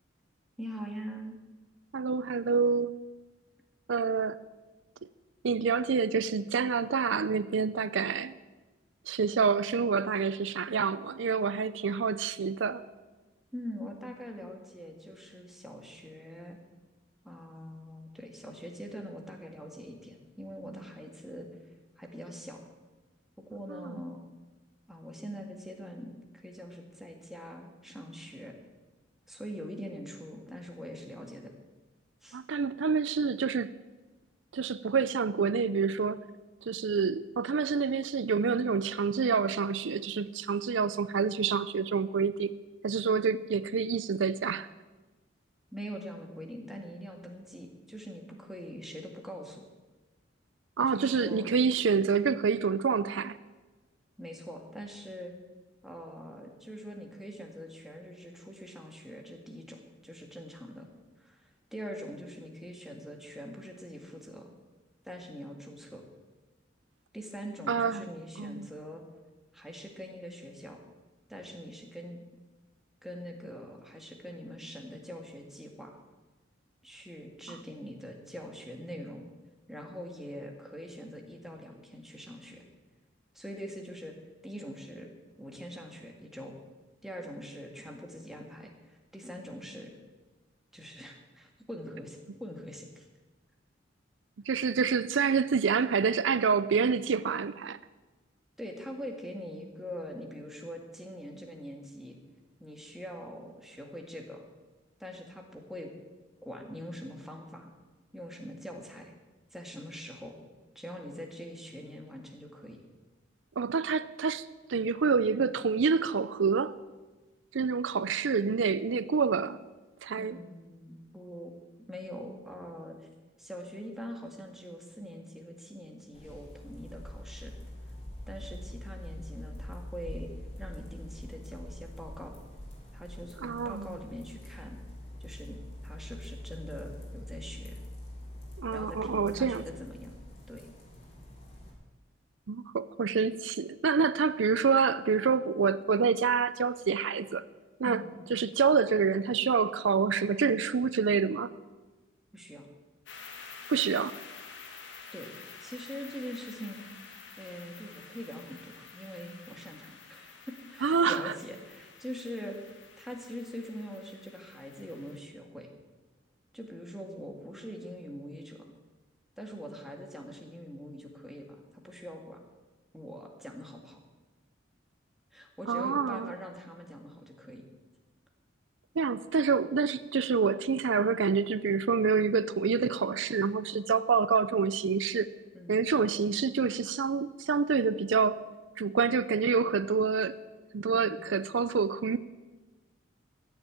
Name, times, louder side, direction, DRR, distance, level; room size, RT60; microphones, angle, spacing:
voice 1, 0.6-1.4 13.5-16.6 17.2-21.6 22.0-22.6 23.4-24.2 24.9-28.6 29.3-31.5 32.2-32.4 45.7-49.6 50.9-51.6 54.2-55.3 55.8-60.9 61.2-64.5 65.0-66.0 67.1-69.0 69.5-70.8 71.3-72.3 73.0-76.0 76.8-79.3 79.7-82.7 83.3-84.1 84.4-85.1 85.4-86.6 87.0-90.0 90.7-93.1 98.6-102.2 102.6-104.4 105.0-105.9 106.4-107.7 108.1-109.1 109.5-110.4 110.8-112.8 120.2-123.1 123.4-127.5 128.3-130.3 130.6-132.4 132.9-134.8 135.2-135.6 135.8-137.8 138.7-140.1 140.5-140.7 147.8-148.2 152.3-152.7 155.1-155.3 155.6-156.8 157.4-165.7 166.5-168.7 169.4-172.4 172.9-174.0 175.3-177.6 185.5-185.8 190.9-191.2, equal, ahead, 1 dB, 1.9 m, -43 dB
voice 2, 1.9-2.9 3.9-4.4 5.4-8.3 9.1-12.8 23.7-24.0 32.3-33.7 34.5-36.2 36.6-42.5 42.8-44.7 50.8-53.4 67.7-68.1 68.4-68.7 94.5-97.8 113.6-116.7 117.5-119.6 120.0-120.4 133.4-133.9 138.6-139.6 142.5-147.4 147.8-148.0 148.3-151.5 153.7-154.1 160.8-161.3 175.7-176.3 179.0-185.3 185.7-188.4 188.8-190.3 190.7-192.2, right 5 dB, 80° right, 15 dB, 0.5 m, -27 dB
tadpoles outisde unfiltered, 126.1-141.7, left 1 dB, 30° left, 3.7 m, -44 dB
sound 1, 153.1-165.2, left 5 dB, 70° left, 1.8 m, -50 dB
14.5 x 7.1 x 8.7 m, 1.2 s
head